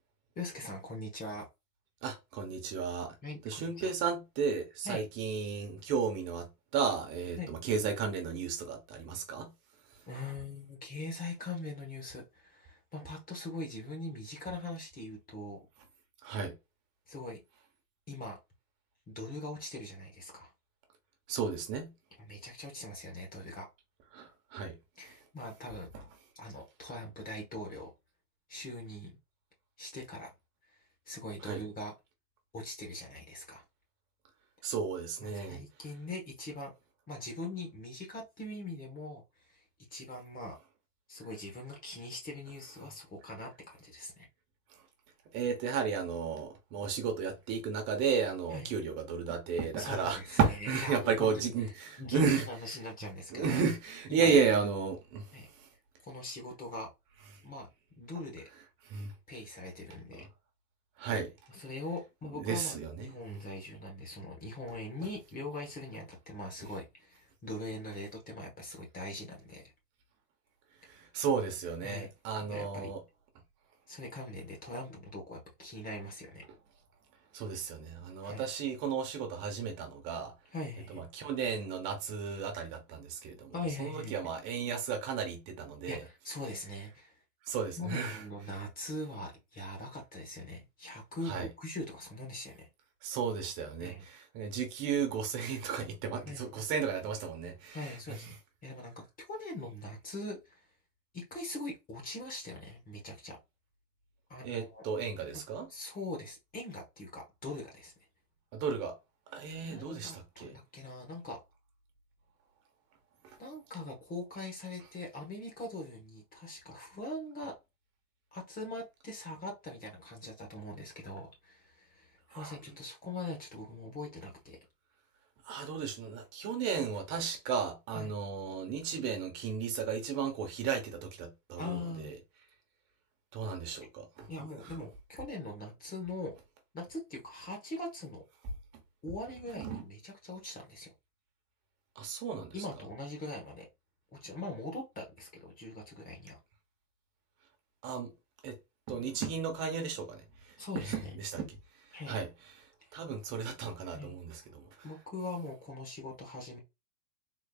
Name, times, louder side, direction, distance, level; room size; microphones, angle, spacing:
voice 1, 0.3-1.5 3.2-3.9 4.8-5.0 7.4-7.5 10.1-15.6 17.1-17.4 18.1-18.4 19.1-20.5 22.2-23.7 25.0-25.9 26.3-27.9 28.5-29.1 29.8-30.3 31.1-31.9 32.5-33.6 35.2-36.7 37.1-39.6 39.9-40.6 41.1-44.3 48.5-48.7 49.8-51.5 52.0-53.6 54.1-54.7 55.3-55.5 56.0-56.9 57.4-57.7 58.0-58.5 59.3-60.3 61.5-69.7 71.8-72.1 72.5-72.9 73.9-76.4 78.2-78.5 80.5-81.1 83.5-84.2 85.9-87.2 87.8-92.7 93.8-94.0 96.3-96.6 97.7-98.3 98.6-100.6 101.1-103.4 104.3-104.8 105.3-105.4 105.7-107.9 109.6-111.4 113.4-117.5 118.3-124.6 127.9-128.1 131.6-132.1 134.3-136.4 136.7-138.2 139.0-140.9 142.5-143.7 144.2-146.4 150.6-151.1 151.9-152.2 153.9-154.2 154.8-156.6, left 2 dB, 15° left, 1.2 m, -42 dB
voice 2, 2.0-3.1 3.4-9.5 16.2-16.5 21.3-21.9 24.1-24.8 25.0-25.1 31.4-31.6 34.6-35.6 44.7-44.8 45.3-52.5 53.3-55.7 58.9-59.1 61.0-61.3 62.3-63.1 70.8-73.0 77.3-80.3 80.9-86.0 87.5-88.2 91.2-91.5 93.0-98.0 104.4-105.7 108.5-109.0 109.3-110.6 122.3-122.6 125.4-132.1 133.3-134.3 134.6-134.8 139.6-139.8 142.0-142.5 147.8-148.1 148.4-148.6 148.9-151.5 152.1-152.3 152.9-154.7, right 6 dB, 35° right, 1.0 m, -34 dB
4.0 x 3.1 x 2.4 m
hypercardioid pair, 135°, 49 cm